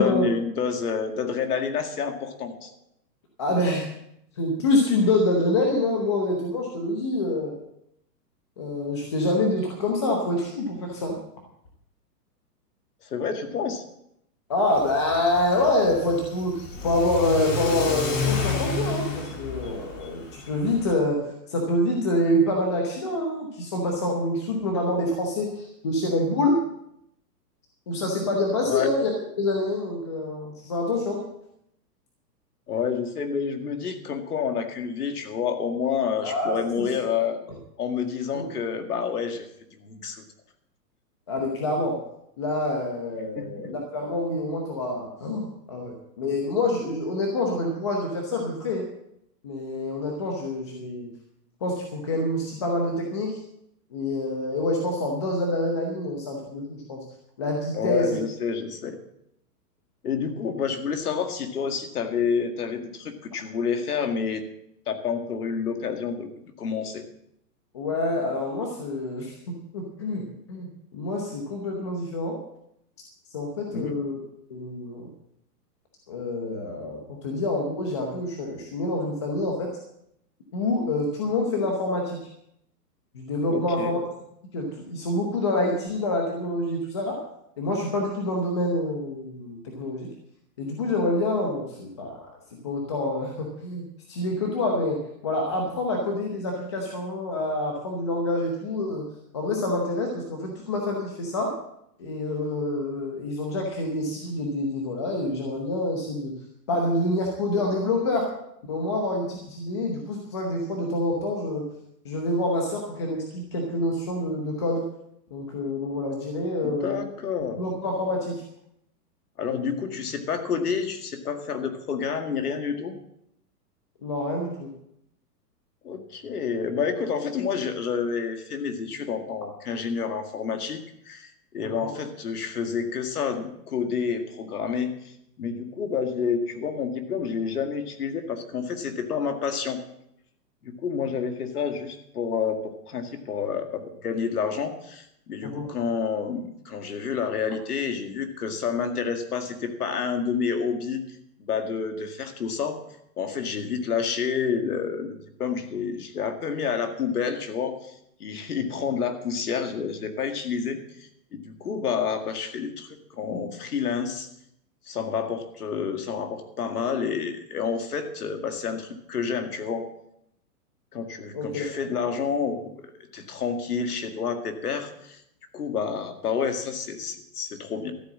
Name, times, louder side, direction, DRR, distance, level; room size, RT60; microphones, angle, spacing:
voice 1, 0.0-2.7 13.0-13.8 28.6-28.9 32.7-37.4 37.8-39.5 39.8-40.2 43.4-43.7 57.7-59.0 60.0-64.4 64.9-66.3 66.6-67.0 73.7-74.0 83.5-84.0 116.6-117.6 119.4-122.9 125.8-134.9 135.4-139.8 140.6-151.0 151.4-152.8 153.2-157.9 158.2-160.8 161.3-164.3 164.9-169.9 170.9-175.2 175.5-177.9, left 6 dB, 65° left, 6 dB, 2.1 m, -29 dB
voice 2, 3.4-3.9 4.4-7.6 8.6-11.2 14.5-26.6 27.9-29.1 29.4-31.2 36.2-36.9 38.3-38.5 41.3-42.0 42.4-48.9 49.4-51.1 51.6-53.4 53.9-57.0 57.4-58.2 67.7-72.4 73.3-74.2 74.5-75.1 76.1-79.7 80.5-82.2 83.1-84.0 84.5-87.2 87.6-90.1 90.6-92.1 92.6-99.1 99.3-101.5 102.0-106.3 106.7-108.3 108.7-111.6 112.0-114.8 115.3-117.0 117.5-118.4 124.0-124.7 131.6-131.9 145.4-145.7 171.3-171.7, left 2 dB, 20° left, 1 dB, 0.8 m, -26 dB
Car / Accelerating revving vroom, 14.7-20.9, left 4 dB, 50° left, 2.4 m, -31 dB
13.0 x 8.0 x 7.4 m, 0.76 s
hypercardioid pair, 180°, 48 cm